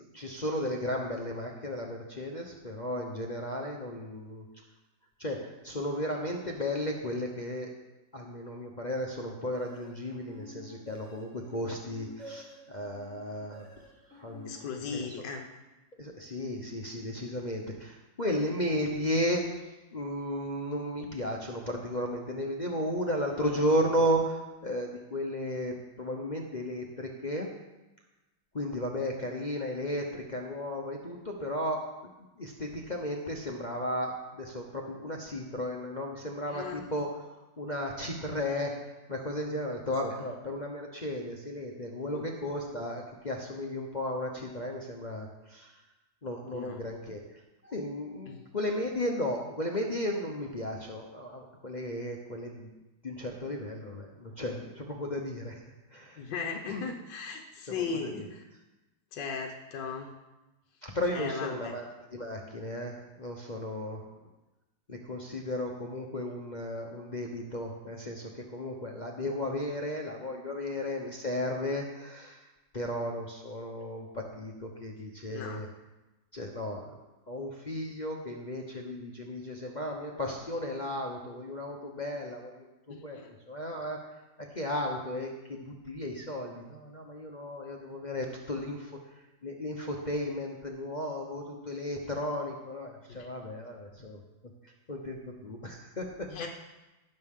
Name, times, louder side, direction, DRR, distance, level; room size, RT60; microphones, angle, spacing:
voice 1, 0.1-4.5 5.2-7.7 8.1-13.6 14.1-15.1 16.0-19.4 19.9-27.5 28.5-31.8 32.4-37.2 37.6-45.7 46.2-47.2 47.6-52.7 53.0-55.6 55.9-56.2 56.6-56.9 57.7-58.3 60.8-61.9 62.1-64.0 64.9-72.4 72.7-75.7 76.3-77.0 77.3-83.2 83.5-84.0 84.4-89.0 89.4-94.2 94.9-96.5, left 1 dB, 40° left, -1 dB, 0.6 m, -34 dB
sound 1, 9.5-15.4, equal, 40° right, 2.1 m, -51 dB
voice 2, 14.4-15.4 24.1-24.2 36.5-36.8 40.2-40.3 42.1-42.2 46.5-46.8 48.3-48.4 56.2-58.5 59.1-60.1 61.1-61.7 75.3-75.6 82.9-83.3 93.1-93.3 96.3-96.5, left 5 dB, 70° left, 1 dB, 1.6 m, -37 dB
17.0 x 6.6 x 3.7 m, 1.1 s
omnidirectional pair, 2.1 m